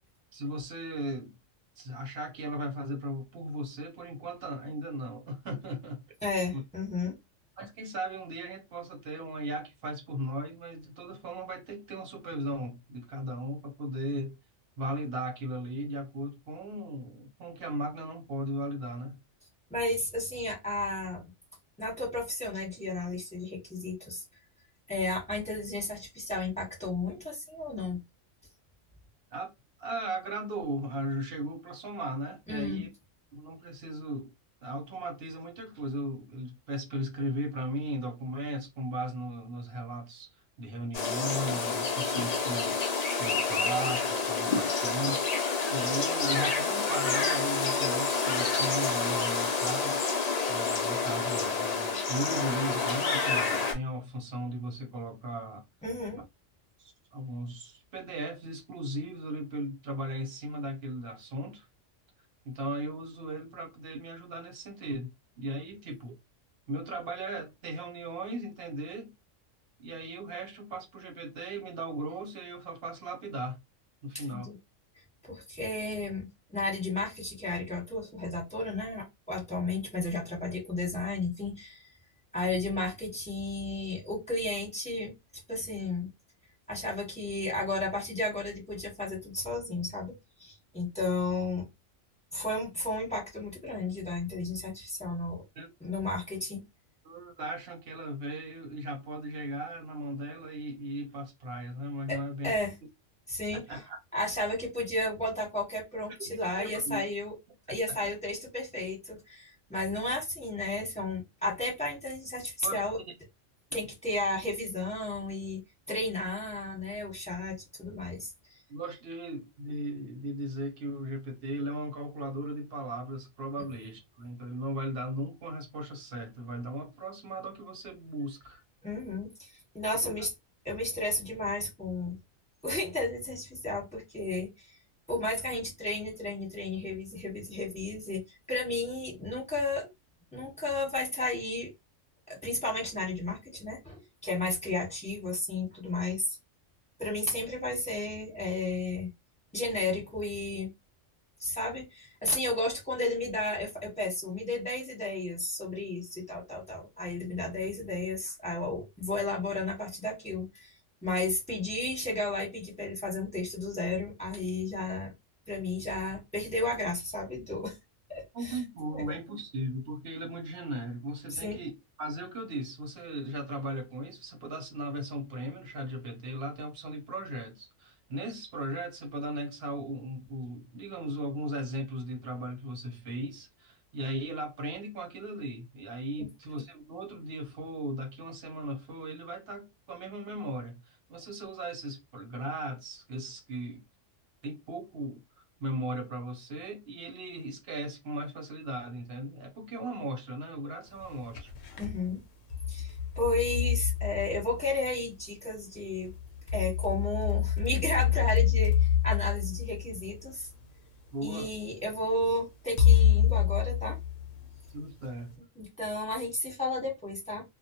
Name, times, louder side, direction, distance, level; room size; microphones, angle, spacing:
voice 1, 0.3-1.3 1.8-6.0 6.5-6.6 7.6-14.3 14.8-19.1 29.3-29.5 29.8-32.9 33.3-34.3 34.6-40.3 40.6-55.6 56.8-61.7 62.4-66.1 66.7-69.1 69.8-73.6 74.0-74.5 95.6-95.7 97.0-102.5 103.5-104.0 106.2-107.0 107.7-108.0 112.6-112.8 118.7-128.6 129.9-130.2 168.3-171.7 172.0-193.8 194.4-195.2 195.6-201.5 211.1-211.5 214.7-215.4, right 1 dB, 55° right, 0.9 m, -37 dB
voice 2, 6.2-7.1 19.7-21.2 21.8-24.2 24.9-28.0 32.5-32.9 55.8-56.2 74.1-74.5 75.2-81.8 82.3-85.1 85.5-86.1 86.7-90.1 90.4-91.7 92.3-95.4 95.8-96.6 102.1-102.2 102.4-102.7 103.3-103.6 104.1-107.3 107.7-113.0 113.7-115.6 115.9-118.3 128.8-129.5 129.7-130.3 130.6-132.2 132.6-134.7 135.1-138.2 138.5-139.9 140.3-141.7 142.3-146.4 147.0-149.1 149.5-150.7 151.4-160.7 161.0-165.1 165.5-167.8 168.1-168.6 168.9-169.1 171.3-171.6 186.2-186.3 201.8-202.2 202.7-206.1 206.5-210.5 211.2-214.0 215.6-217.4, left 2 dB, 5° left, 1.0 m, -33 dB
sound 1, 40.9-53.7, left 4 dB, 55° left, 0.4 m, -29 dB
sound 2, 201.0-202.0 202.5-204.9 206.1-210.5 211.3-211.4 212.8-214.7, left 10 dB, 80° left, 0.9 m, -26 dB
2.2 x 2.1 x 2.8 m
omnidirectional pair, 1.3 m